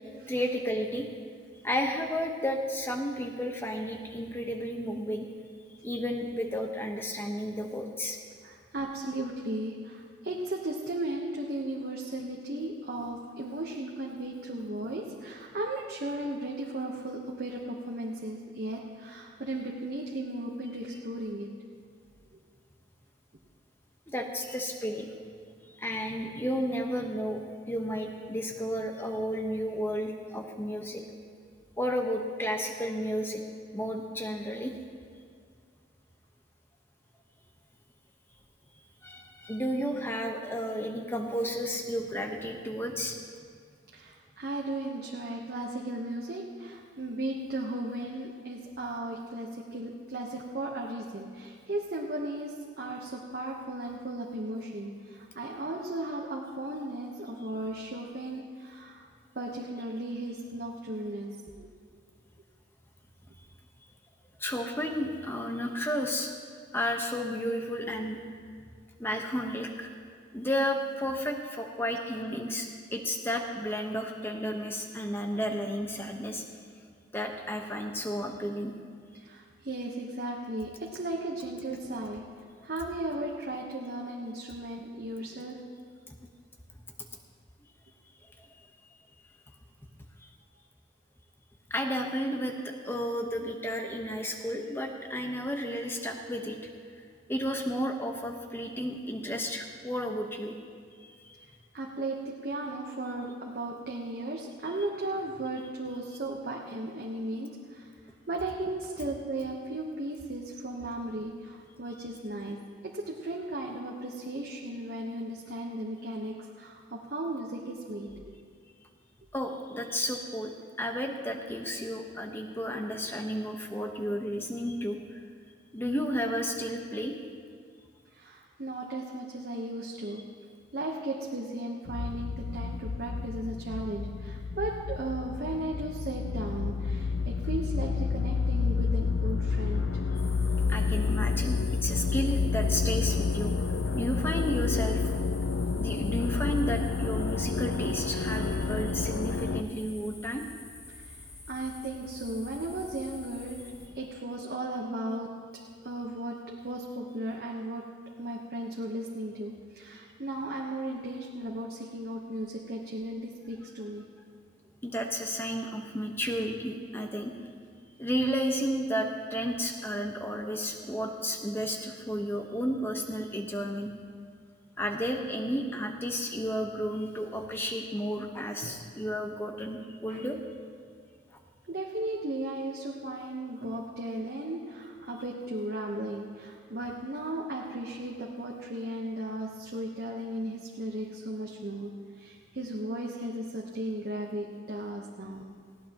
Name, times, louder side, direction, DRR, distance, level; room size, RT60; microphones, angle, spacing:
voice 1, 0.3-1.1 1.6-5.3 5.8-8.2 24.1-25.1 25.8-31.0 31.8-33.4 33.7-34.7 39.0-43.2 64.4-66.3 66.7-68.2 69.0-69.9 70.3-76.4 77.1-78.7 86.1-86.2 90.2-90.3 91.7-96.6 97.3-100.5 101.0-101.3 119.3-125.2 125.7-127.2 140.7-143.6 143.9-145.1 145.8-150.4 164.8-167.3 168.0-173.9 174.8-180.4, equal, 10° left, 3 dB, 1.1 m, -32 dB
voice 2, 8.4-21.5 43.9-59.1 59.3-61.3 61.6-61.7 79.2-82.2 82.6-85.6 101.7-107.9 108.3-112.6 112.8-118.3 128.1-130.2 130.7-140.0 151.0-151.2 151.5-153.6 153.9-155.3 155.8-157.8 158.2-164.1 178.6-178.8 180.1-180.2 181.7-195.4, right 1 dB, 55° right, -2 dB, 1.1 m, -36 dB
sound 1, 131.9-149.6, left 4 dB, 85° left, 0.5 m, -29 dB
sound 2, 140.1-153.9, left 2 dB, 50° left, 3.0 m, -48 dB
19.0 x 16.0 x 3.0 m, 2.1 s
head